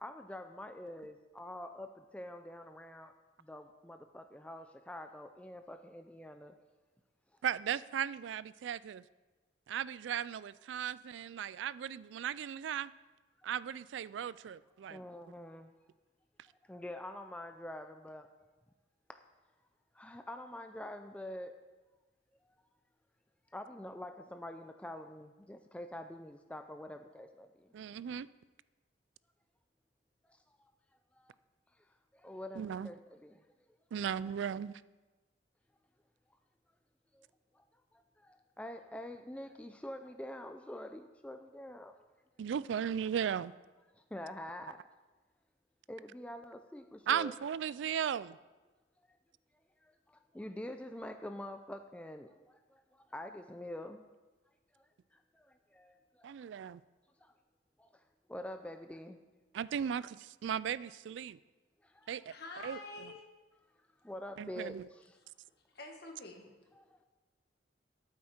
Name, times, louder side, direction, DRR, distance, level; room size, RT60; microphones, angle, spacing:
voice 1, 0.0-3.1 3.4-6.5 14.9-15.7 16.6-18.3 19.9-21.5 22.4-22.6 23.5-27.7 30.3-30.7 31.1-31.4 32.1-33.4 37.1-37.3 37.5-37.7 37.9-42.0 43.9-44.8 45.9-47.3 49.8-54.0 55.1-56.3 57.2-57.3 57.8-58.0 58.3-59.2 61.8-62.1 64.0-65.2 66.8-67.0, left 1 dB, 5° left, 6 dB, 0.4 m, -46 dB
voice 2, 7.4-9.0 9.7-12.9 13.4-15.0 27.7-28.3 32.6-32.9 33.9-34.8 42.4-43.5 47.1-48.4 56.2-56.8 59.5-61.4 62.1-62.3 62.6-62.8 64.4-64.9, right 8 dB, 75° right, 19 dB, 0.3 m, -36 dB
voice 3, 62.0-63.1 65.7-66.8, left 2 dB, 60° left, 2 dB, 1.6 m, -48 dB
13.0 x 8.5 x 4.4 m, 1.2 s
head